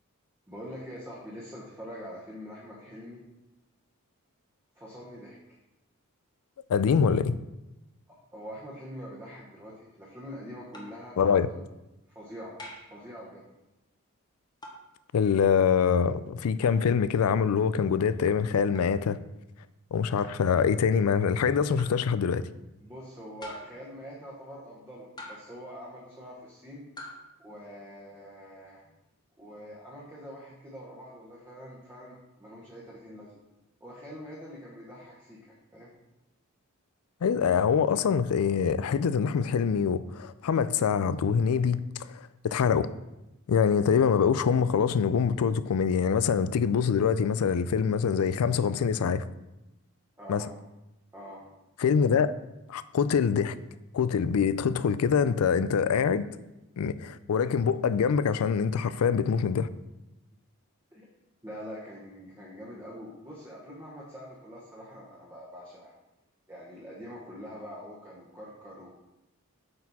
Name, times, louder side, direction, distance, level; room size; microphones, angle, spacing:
voice 1, 0.5-3.2 4.7-5.4 8.1-11.6 12.1-12.6 12.9-13.5 22.8-26.8 27.4-28.8 29.4-33.4 33.8-35.4 35.7-35.9 50.2-50.5 51.1-51.5 60.9-61.1 61.4-65.9 66.5-68.9, equal, 15° right, 1.1 m, -44 dB
voice 2, 6.7-7.4 11.2-11.5 15.1-19.2 19.9-22.4 37.2-42.9 43.5-49.2 50.3-50.5 51.8-52.3 52.7-53.6 53.9-56.2 56.8-59.7, left 6 dB, 85° left, 0.4 m, -24 dB
sound 1, 10.7-11.1 12.6-13.0 14.6-14.9 16.6-16.8 18.7-18.9 20.2-20.4 21.8-22.0 23.4-23.9 25.2-25.6 27.0-27.3, left 1 dB, 20° left, 0.9 m, -44 dB
8.7 x 4.2 x 4.1 m
head